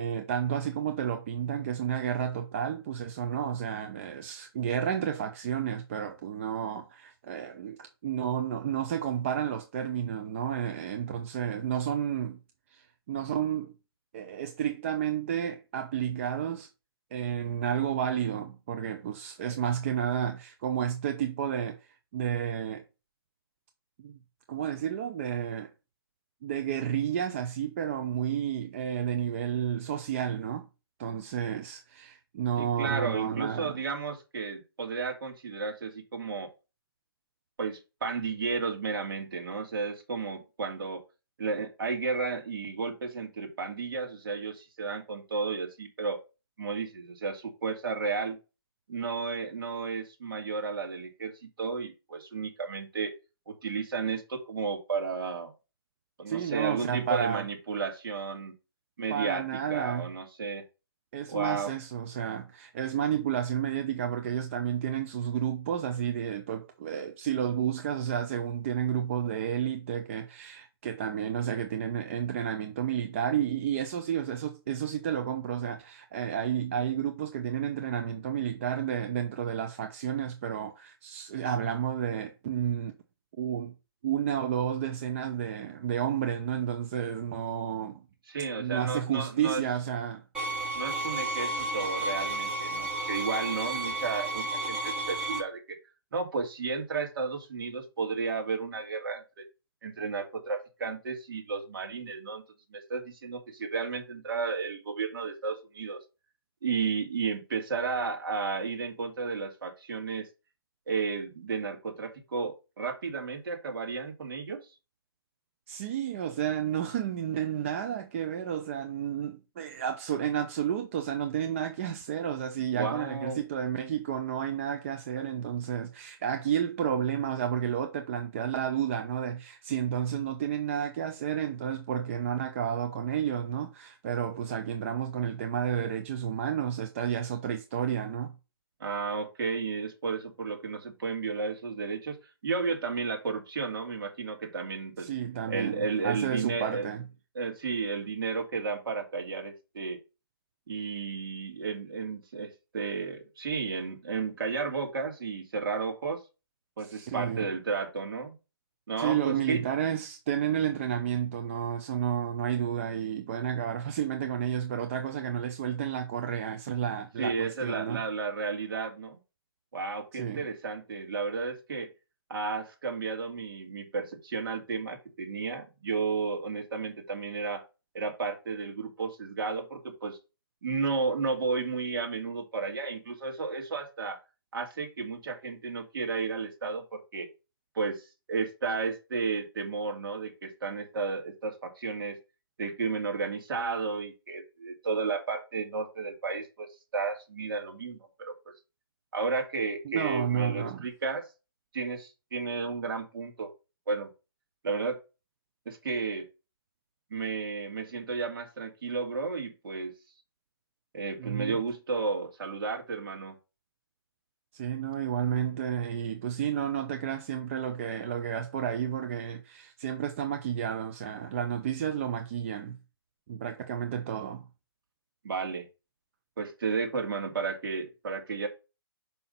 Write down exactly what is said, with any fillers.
Eh, tanto así como te lo pintan, que es una guerra total, pues eso no, o sea, es guerra entre facciones, pero pues no, eh, no, no, no se comparan los términos, ¿no? Eh, entonces, no son, no son eh, estrictamente aplicados en algo válido, porque pues es más que nada como este tipo de, de, ¿cómo decirlo? De de guerrillas así, pero muy eh, de nivel social, ¿no? Entonces, Sí, no, no, claro, no, incluso nada. digamos que podría considerarse así como, pues, pandilleros meramente, ¿no? O sea, es como cuando le- hay guerra y golpes entre pandillas, o sea, ellos sí se dan con todo y así, pero como dices, o sea, su fuerza real no, e- no es mayor a la del ejército y pues únicamente utilizan esto como para, pues, no Sí, sé, no, o algún sea, tipo de para, manipulación para mediática o nada. no sé. Es más Wow. eso, o sea, es manipulación mediática porque ellos también tienen sus grupos así de, pues, eh, si los buscas, o sea, según tienen grupos de élite que, que también, o sea, que tienen entrenamiento militar y, y eso sí, o sea, eso, eso sí te lo compro, o sea, eh, hay, hay grupos que tienen entrenamiento militar de- dentro de las facciones, pero s- hablamos de mm, un- una o dos decenas de, de hombres, ¿no? Entonces no, Sí, o sea, no hace no, no, no justicia, o es, sea. no es un ejército realmente, ¿no? Porque igual, ¿no? Mucha, mucha gente especula de que, no, pues si entra a Estados Unidos podría haber una guerra entre, entre narcotraficantes y los marines, ¿no? Entonces me estás diciendo que si realmente entrara el gobierno de Estados Unidos y, y empezara a ir en contra de las facciones eh, de narcotráfico, ¿rápidamente acabarían con ellos? Sí, o sea, no, ni de nada que ver, o sea, n- eh, absu- en absoluto, o sea, no tienen nada que hacer, o sea, si ya con el ¡Wow! ejército de México no hay nada que hacer, entonces, aquí el problema, o sea, porque luego te planteas la duda, ¿no? De si entonces no tienen nada que hacer, entonces, ¿por qué no han acabado con ellos, ¿no? Pero pues aquí entramos con el tema de derechos humanos, esta ya es otra historia, ¿no? Ah, ok, y es por eso por lo que no se pueden violar esos derechos. Y obvio también la corrupción, ¿no? Me imagino que también, pues, Sí, el, también, el, hace el de su dinero, parte. sí, el dinero que dan para callar este, y en, en, este, sí, en, en callar bocas y cerrar ojos, pues es parte Sí. del trato, ¿no? Sí, No, los pues qué, militares tienen el entrenamiento, no, eso no, no hay duda y pueden acabar fácilmente con ellos, pero otra cosa que no les suelten la correa, esa es la, sí, la esa es cuestión, la, la, ¿no? la realidad, ¿no? Wow, qué Sí, interesante. La verdad es que has cambiado mi, mi percepción al tema que tenía. Yo honestamente también era, era parte del grupo sesgado porque pues no, no voy muy a menudo para allá. Incluso eso, eso hasta hace que mucha gente no quiera ir al estado porque pues está este temor, ¿no? De que están esta, estas facciones del crimen organizado y que toda la parte norte del país pues está sumida en lo mismo, pero pues ahora que, que no, me no, lo no. explicas, tienes, tiene un gran punto. Bueno, la verdad es que me, me siento ya más tranquilo, bro, y pues, eh, pues me dio Ujú. gusto saludarte, hermano. Sí, no, igualmente, y pues sí, no, no te creas siempre lo que, lo que ves por ahí porque siempre está maquillado, o sea, las noticias lo maquillan, prácticamente todo. Vale, pues te dejo, hermano, para que, para que ya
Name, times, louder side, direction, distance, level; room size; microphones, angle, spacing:
voice 1, 0.0-12.4 12.7-13.8 14.1-16.7 17.1-21.8 22.1-22.8 24.0-24.2 24.5-25.7 26.4-30.7 31.0-33.8 56.3-57.5 59.1-60.1 61.1-83.0 83.4-83.7 84.0-88.0 88.6-90.2 115.7-138.3 145.0-147.0 156.8-157.5 159.0-168.0 170.1-170.5 199.9-200.9 211.2-211.6 214.5-222.8 223.3-224.5, right 9 dB, 30° right, 0.6 m, -31 dB
voice 2, 32.6-36.5 37.6-41.0 41.4-46.2 46.6-48.4 48.9-53.1 53.5-55.5 56.2-58.5 59.0-60.6 61.3-61.7 88.3-89.6 90.8-95.8 96.1-99.4 99.8-102.4 102.7-106.0 106.6-110.3 110.9-114.6 122.7-123.4 138.8-142.2 142.4-145.1 145.5-146.9 147.3-150.0 150.7-156.2 156.8-158.3 158.9-159.6 167.2-169.2 169.7-171.9 172.3-177.6 177.9-180.2 180.6-184.2 184.5-187.3 187.7-188.0 188.3-192.2 192.6-198.3 199.1-201.2 201.7-203.5 203.9-204.1 204.6-205.0 205.7-206.3 207.1-209.9 210.9-213.4 225.2-225.7 226.4-228.5, right 4 dB, 55° right, 2.6 m, -33 dB
sound 1, 90.3-95.4, right 2 dB, 10° right, 2.2 m, -32 dB
5.8 x 5.5 x 5.5 m
hypercardioid pair, 160°, 13 cm